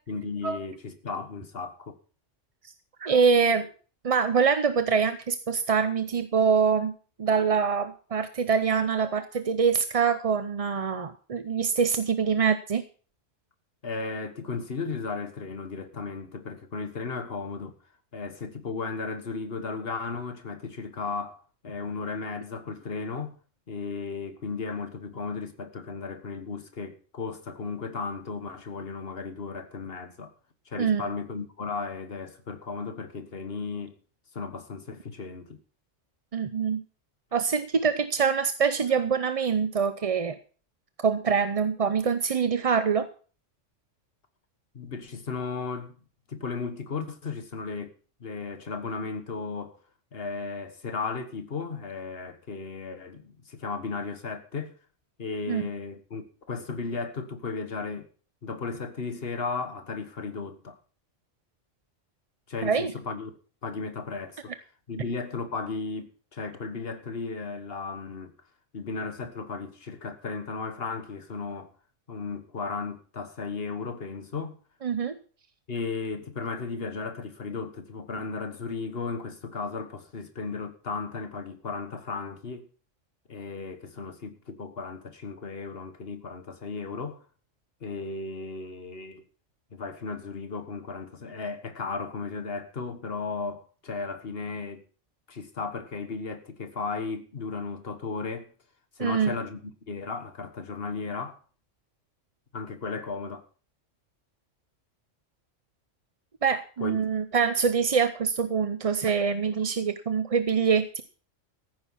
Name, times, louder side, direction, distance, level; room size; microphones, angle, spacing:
voice 1, 0.1-2.0 13.8-17.7 18.1-23.4 23.7-30.3 30.7-34.0 34.3-35.6 44.7-46.0 46.3-47.9 48.2-49.8 50.1-54.7 55.2-58.1 58.4-60.8 62.5-63.3 63.6-64.5 64.9-68.3 68.7-71.7 72.1-74.6 75.7-82.7 83.3-87.2 87.8-89.2 89.7-94.8 95.3-98.5 99.0-99.6 99.9-101.4 102.5-103.5 106.8-107.0, left 4 dB, 50° left, 1.7 m, -35 dB
voice 2, 3.0-3.7 4.0-6.9 7.2-12.8 30.8-31.1 36.3-36.8 37.3-40.4 41.0-43.1 55.5-55.6 62.6-62.9 74.8-75.2 99.0-99.4 106.4-111.0, right 6 dB, 40° right, 0.6 m, -25 dB
14.5 x 9.5 x 5.7 m
omnidirectional pair, 1.3 m